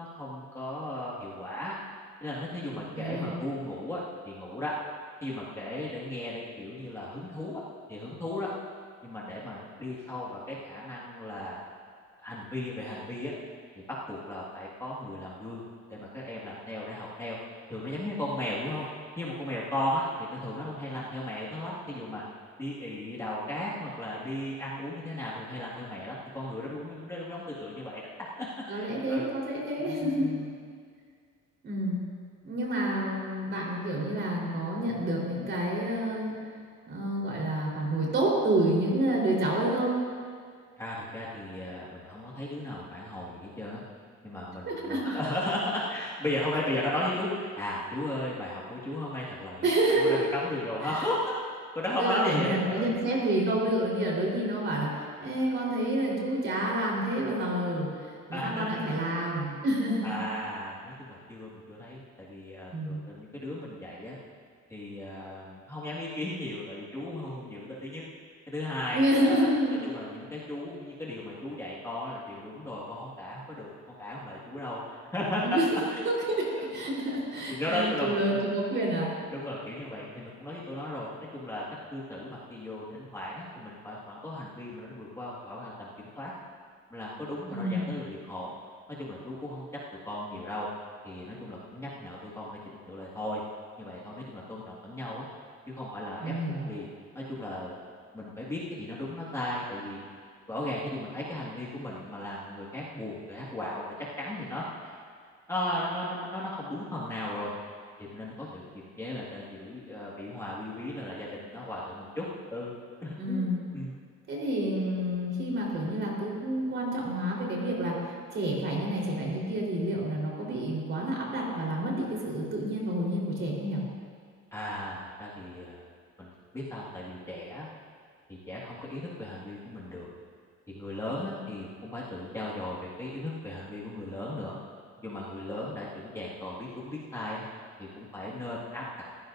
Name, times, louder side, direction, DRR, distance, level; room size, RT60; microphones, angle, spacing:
voice 1, 0.0-1.7 2.2-4.7 5.2-7.6 7.9-8.5 9.0-11.6 12.2-13.3 13.9-15.6 15.9-17.4 17.7-18.9 19.2-22.2 22.6-29.3 29.8-30.5 40.8-43.8 44.2-51.4 51.7-52.9 58.3-58.9 60.0-64.2 64.7-68.0 68.5-69.5 69.9-73.7 74.0-75.6 75.9-76.0 77.5-78.4 79.3-81.1 81.3-81.6 81.9-86.3 86.9-88.5 88.9-89.7 90.1-90.7 91.0-93.4 93.8-95.3 95.7-96.9 97.1-97.7 98.1-100.0 100.5-104.9 105.5-107.5 108.0-112.3 112.5-112.7 113.0-113.9 124.5-125.8 126.2-127.7 128.3-130.1 130.7-134.6 135.0-137.4 137.8-139.1, left 1 dB, 10° left, -7 dB, 1.9 m, -36 dB
voice 2, 2.8-3.3 28.7-30.3 31.6-32.0 32.4-36.3 36.9-39.9 44.7-45.2 49.6-50.2 52.0-60.1 62.7-63.0 68.9-69.8 75.4-75.7 76.0-76.5 76.7-79.1 87.5-87.9 96.2-96.7 113.2-113.6 114.3-123.8, right 1 dB, 40° right, -3 dB, 4.1 m, -29 dB
28.0 x 15.0 x 2.7 m, 2.1 s
cardioid pair, 170°, 30 cm